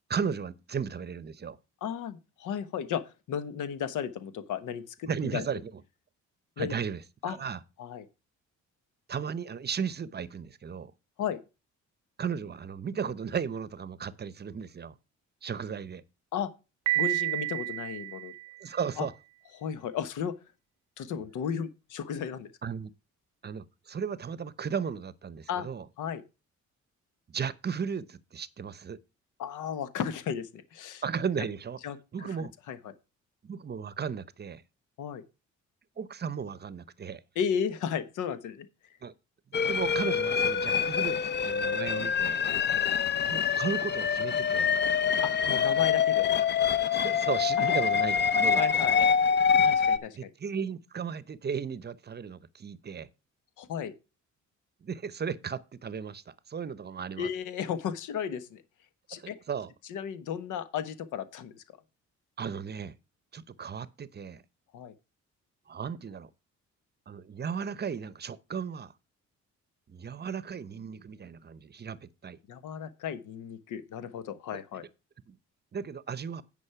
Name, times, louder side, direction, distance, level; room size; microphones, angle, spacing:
voice 1, 0.1-1.6 5.1-5.7 6.6-7.0 7.3-7.6 9.1-10.9 12.2-14.9 15.4-16.0 18.6-19.1 22.6-22.9 23.4-25.9 27.3-29.0 31.0-31.8 32.1-32.5 33.4-34.6 36.0-37.2 39.0-39.1 39.6-42.4 43.3-44.7 46.9-48.6 49.0-49.1 50.1-53.1 54.8-57.3 59.1-59.7 62.4-63.0 63.3-64.4 65.7-66.3 67.1-68.9 69.9-72.4 74.5-74.6 75.3-75.4 75.7-76.4, right 6 dB, 35° right, 0.7 m, -35 dB
voice 2, 1.8-5.4 6.6-6.8 7.2-7.4 7.8-8.1 11.2-11.4 16.3-16.5 16.9-18.3 19.0-19.1 19.5-20.4 21.0-22.5 25.5-25.7 26.0-26.2 29.4-31.0 31.8-32.0 32.2-32.9 35.0-35.2 37.3-38.7 42.6-42.8 45.2-46.3 47.6-47.8 48.5-49.0 49.6-50.3 53.6-53.9 57.2-58.6 59.1-59.4 59.9-61.6 64.7-64.9 72.5-74.8, left 8 dB, 85° left, 1.2 m, -34 dB
Piano, 16.9-18.8, right 17 dB, 70° right, 0.7 m, -31 dB
sound 1, 39.5-50.0, left 7 dB, 35° left, 0.7 m, -25 dB
9.8 x 5.3 x 5.8 m
cardioid pair, 90°, 30 cm